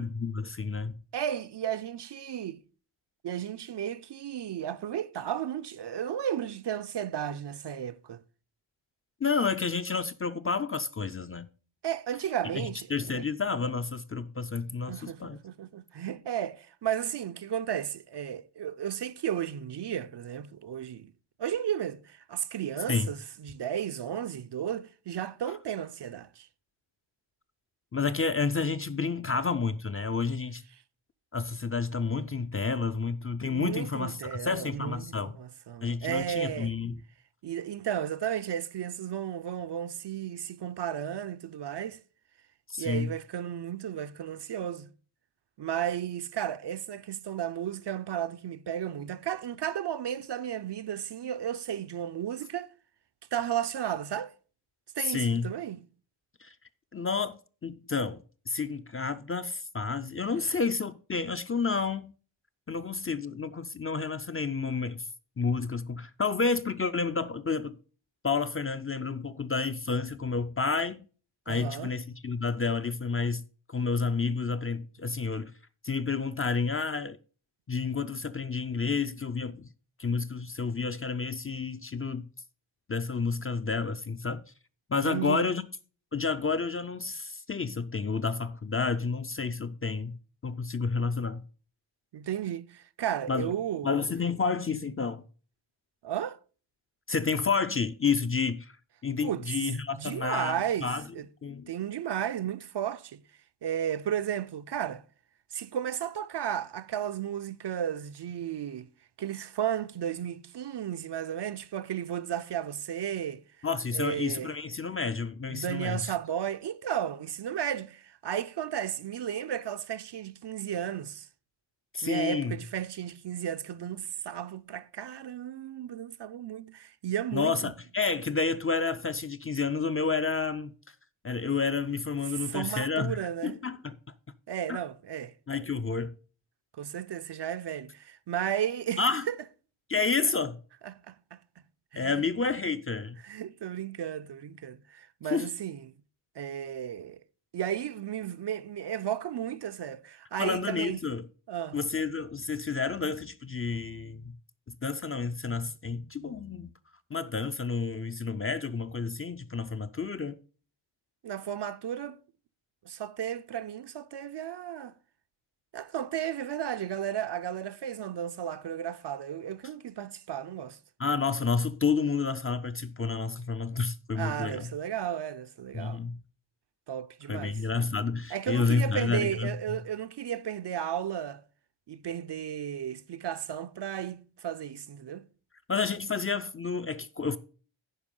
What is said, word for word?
assim, né? É, e e a gente. E a gente meio que aproveitava. Não ti- eu não lembro de ter ansiedade nessa época. Não, é que a gente não se preocupava com as coisas, né? É, A gente antigamente. terceirizava nossas preocupações para nossos pais. É, mas assim, o que acontece? É, eu, eu sei que hoje em dia, por exemplo, hoje, hoje em dia mesmo, as Sim. crianças de dez onze doze já estão tendo ansiedade. Mas aqui antes a gente brincava muito, né? Hoje a gente, a sociedade está muito em telas, muito, tem muita Muito em informação, acesso à tela, muita informação. A informação. gente não tinha É, também. e- então, exatamente, aí as crianças vão, vão, vão se, se comparando e tudo mais, e aí vai Sim. ficando muito, vai ficando ansioso. Mas, cara, essa questão da música é uma parada que me pega muito. A ca- em cada momento da minha vida, assim, eu, eu sei de uma música que tá relacionada, sabe? Você tem isso Sim. também? No, então, se em cada fase, eu não sei se eu tenho, acho que eu não. Eu não consigo, não consigo, não relacionei momentos, músicas com. Talvez porque eu lembro da, por exemplo, Paula Fernandes lembra um pouco da infância com meu pai. Aí, tipo, Aham. nesse sentido da dela ali foi mais com meus amigos, aprendi, assim, eu, se me perguntarem, ah, de enquanto você aprendia inglês, que eu via, que música você ouvia, acho que era meio esse estilo dessas músicas dela, assim, sabe? Mas agora eu Entendi. já, de agora eu já não sei se eu tenho, ou da faculdade, não sei se eu tenho, não consigo relacionar. Entendi. Cara, Mas, mas eu. você tem forte isso, então. Hã? Você tem forte isso de, de de Putz, relacionar demais. fase Eh, com. Tem demais, muito forte. É, por exemplo, cara, se começar a tocar aquelas músicas de. Aqueles funk dois mil e quinze, mais ou menos, tipo aquele Vou Desafiar Você, Nossa, isso, é- isso para mim é é, ensino médio, meu ensino Daniel médio. Saboy. Então, ensino médio. Aí o que acontece? Me lembra aquelas festinhas de quinze anos. Minha época de Sim. festinha de quinze anos, que eu dançava pra caramba, dançava muito. Ia Nossa, muito. é, que daí tu era festinha de quinze anos, o meu era, era- eu era me formando no terceiro ano. Formatura, né? É, não, é. Ai, que horror. Com certeza, você já é velho. Mas. Ah, que é isso? É amigo ou é hater? Tô brincando, tô brincando. Mas assim. É... E aí me, me- me evoca muito essa época. Aí Falando também. nisso, Ah, vocês, vocês fizeram dança, tipo de. Dança não, encenação, tipo um- uma dança no ensino médio, alguma coisa assim, tipo na formatura? na formatura, só teve, pra mim, só teve a. Ah, não, teve, é verdade. A galera, a galera fez uma dança lá coreografada. Eu, eu que não quis participar, não gosto. Ah, nossa, nosso, todo mundo da sala participou na nossa formatura. Foi muito Ah, deve legal. ser legal, é, deve ser legal. Uhum. Top Foi bem demais. engraçado. É que eu E não os queria ensaios eram perder, eu, eu, engraçados. eu não queria perder aula e perder explicação pra ir fazer isso, entendeu? Mas a gente fazia no. É que eu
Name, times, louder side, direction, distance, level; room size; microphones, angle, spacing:
voice 1, 0.0-0.9 9.2-11.5 12.5-15.4 22.9-23.1 27.9-30.6 31.3-35.4 35.8-37.0 42.7-43.1 55.0-55.5 56.4-56.5 56.9-62.1 62.7-65.1 65.4-67.8 68.2-71.0 71.5-73.4 73.7-75.5 75.8-77.2 77.7-79.7 80.0-82.2 82.9-84.4 84.9-85.7 86.1-90.2 90.4-91.4 93.3-93.5 93.8-95.2 97.1-98.7 99.0-101.0 101.4-101.7 113.6-116.1 121.9-122.6 127.3-130.7 131.2-133.2 133.4-134.0 134.7-134.8 135.5-136.1 139.0-139.2 139.9-140.6 142.0-143.2 145.3-145.5 150.4-151.2 151.7-154.3 154.7-156.7 157.1-160.4 171.0-174.7 175.7-176.2 177.3-179.8 185.7-187.4, left 4 dB, 30° left, 0.4 m, -30 dB
voice 2, 1.1-2.6 3.2-8.2 11.8-13.3 14.9-21.1 21.4-26.5 33.5-36.7 37.4-42.0 42.8-44.9 45.6-52.7 53.3-54.3 55.0-55.8 60.3-60.4 71.5-71.9 85.0-85.5 92.1-94.0 96.0-96.4 99.2-99.7 100.0-101.3 101.7-103.2 103.6-105.0 105.5-108.9 109.2-113.4 113.9-114.5 115.5-121.3 122.0-127.7 132.3-133.5 134.5-135.3 136.8-139.4 140.8-141.4 141.9-142.2 143.2-145.9 146.4-147.2 147.5-151.0 151.5-151.8 161.2-162.2 162.9-164.9 165.7-170.8 174.1-176.0 176.9-177.6 178.3-181.4 181.9-185.3, right 10 dB, 60° right, 0.5 m, -34 dB
10.0 x 5.2 x 5.3 m
wide cardioid pair, 110°, 48 cm